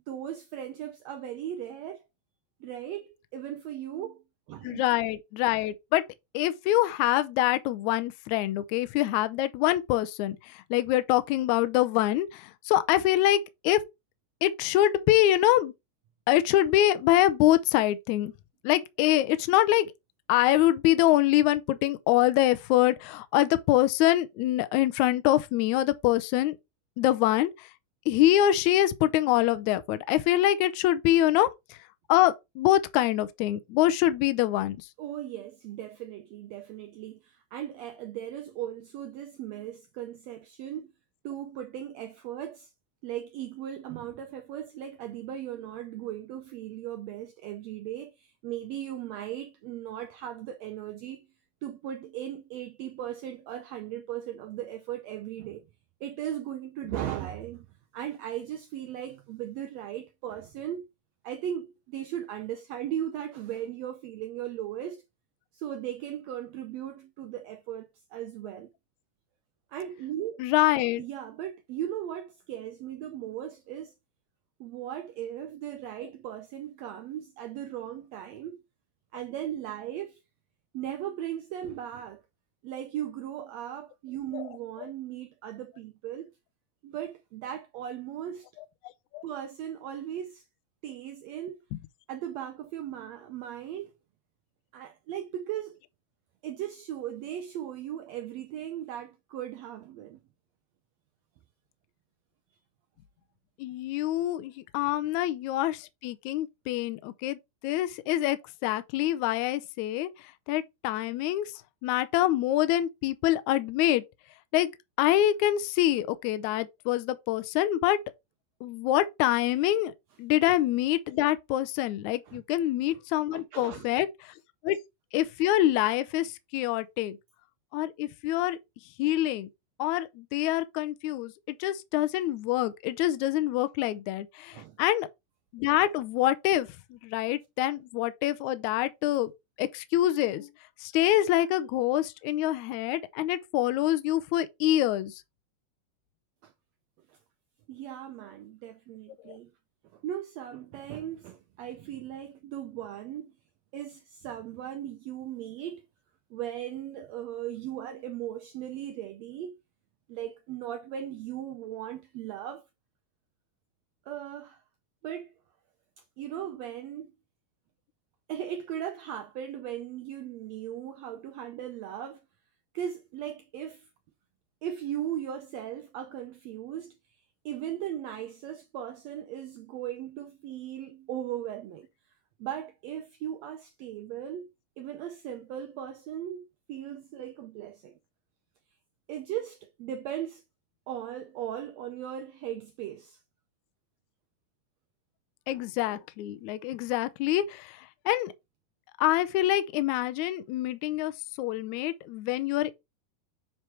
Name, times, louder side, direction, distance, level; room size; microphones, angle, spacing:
voice 1, 0.1-2.0 2.6-4.2 4.5-4.8 35.0-40.9 41.2-42.7 43.0-51.3 51.6-55.7 56.0-57.7 57.9-60.9 61.2-65.0 65.5-68.7 69.7-70.4 71.0-73.9 74.6-78.6 79.1-80.2 80.7-82.2 82.6-86.3 86.8-88.5 89.2-90.5 90.8-91.6 92.1-93.9 94.7-95.8 96.4-100.2 122.3-122.4 123.3-123.9 134.5-134.8 146.4-146.5 147.1-147.2 147.7-149.5 149.9-153.3 153.7-155.8 156.3-159.6 160.1-162.6 164.1-164.6 165.0-165.3 166.2-167.1 168.3-172.2 172.7-173.9 174.6-177.0 177.4-181.9 182.4-184.5 184.8-188.0 189.1-190.4 190.9-193.2, right 11 dB, 85° right, 1.5 m, -37 dB
voice 2, 4.6-6.0 6.3-13.8 14.4-15.7 16.3-18.3 18.6-19.9 20.3-26.6 27.0-27.7 28.1-31.8 32.1-34.8 70.4-71.0 84.3-84.4 89.1-89.2 91.7-91.8 103.6-110.1 110.5-111.5 111.8-114.0 114.5-114.7 115.0-118.0 118.6-119.9 120.2-124.1 124.6-124.8 125.1-127.2 127.7-128.6 129.0-129.5 129.8-135.1 135.5-139.3 139.6-140.5 140.8-145.1 195.5-197.8 198.1-198.3 199.0-202.7, left 14 dB, 80° left, 1.8 m, -25 dB
7.5 x 3.3 x 4.4 m
omnidirectional pair, 3.7 m